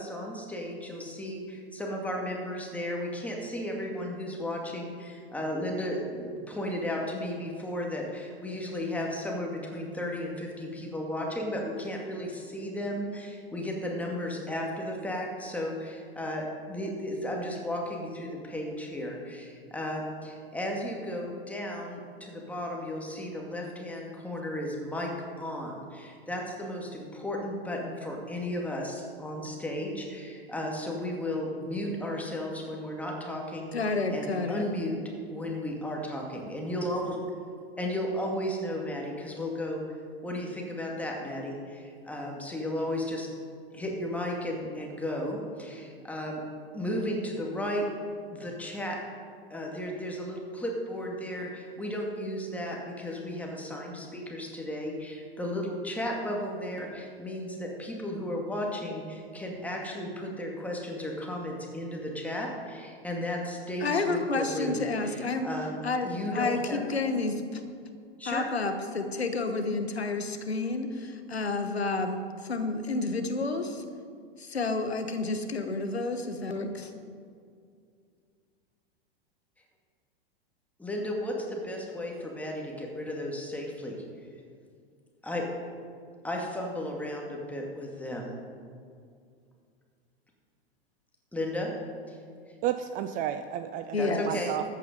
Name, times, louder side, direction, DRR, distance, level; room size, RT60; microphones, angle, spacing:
voice 1, 0.0-35.0 35.3-37.2 37.8-39.8 40.2-43.3 43.7-46.4 46.7-47.9 48.3-49.0 49.5-64.8 65.0-66.8 68.2-68.5 80.8-84.0 85.2-85.5 86.2-88.4 91.3-91.7 92.1-92.2 94.0-94.5, left 1 dB, 5° left, -1 dB, 2.3 m, -34 dB
voice 2, 33.7-34.7 63.8-65.5 65.8-67.6 68.3-73.8 74.4-76.9 93.9-94.3, left 3 dB, 85° left, 7 dB, 1.2 m, -30 dB
voice 3, 92.6-94.6, right 11 dB, 25° right, 10 dB, 0.4 m, -32 dB
13.5 x 8.8 x 5.3 m, 2.3 s
figure-of-eight pair, 95°, 31 cm